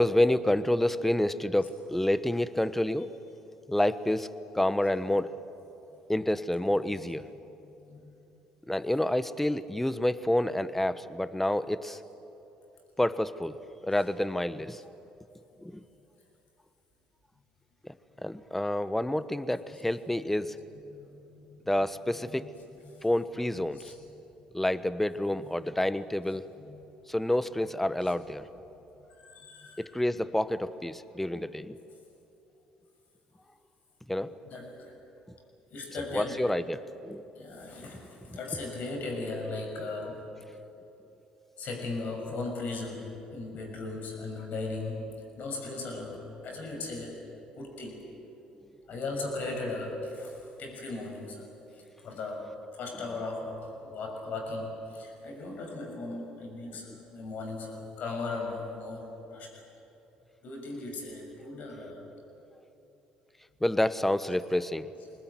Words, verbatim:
Because when you control the screen instead of letting it control you, life feels calmer and more intentional, more easier. And you know, I still use my phone and apps, but now it's purposeful rather than mindless. Yeah. And uh, one more thing that helped me is the specific phone free zones, like the bedroom or the dining table. So no screens are allowed there. It creates the pocket of peace during the day, you know. Is So that what's your a idea? yeah, that's a great idea, like uh, setting a phone free zone in bedrooms and dining, no screens allowed. Actually, it's a good thing. I also created a tech free mornings for the first hour of uh, walk, walking. I don't touch my phone. It makes uh, my mornings uh, calmer and uh, more rushed. Do you think it's a good or uh, Well, that sounds refreshing.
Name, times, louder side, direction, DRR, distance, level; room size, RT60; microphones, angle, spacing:
voice 1, 0.0-3.1 3.7-4.3 4.5-5.3 6.1-7.2 8.7-12.0 13.0-13.6 13.8-14.8 15.6-15.8 18.2-20.6 21.7-22.5 23.0-23.9 24.5-26.4 27.1-28.5 29.8-31.8 34.1-34.4 36.1-37.2 63.6-64.9, left 1 dB, 5° left, 14 dB, 1.1 m, -28 dB
voice 2, 7.5-8.1 20.2-20.3 20.9-21.7 22.4-22.5 22.8-23.0 23.7-24.2 25.4-25.5 26.6-26.8 28.0-28.1 29.2-30.0 34.4-35.0 35.7-36.5 37.3-40.3 41.6-47.2 47.5-48.0 48.9-51.5 51.8-59.6 60.4-62.1, left 3 dB, 60° left, 2 dB, 6.5 m, -38 dB
24.5 x 20.0 x 9.5 m, 2.9 s
hypercardioid pair, 60°, 3 cm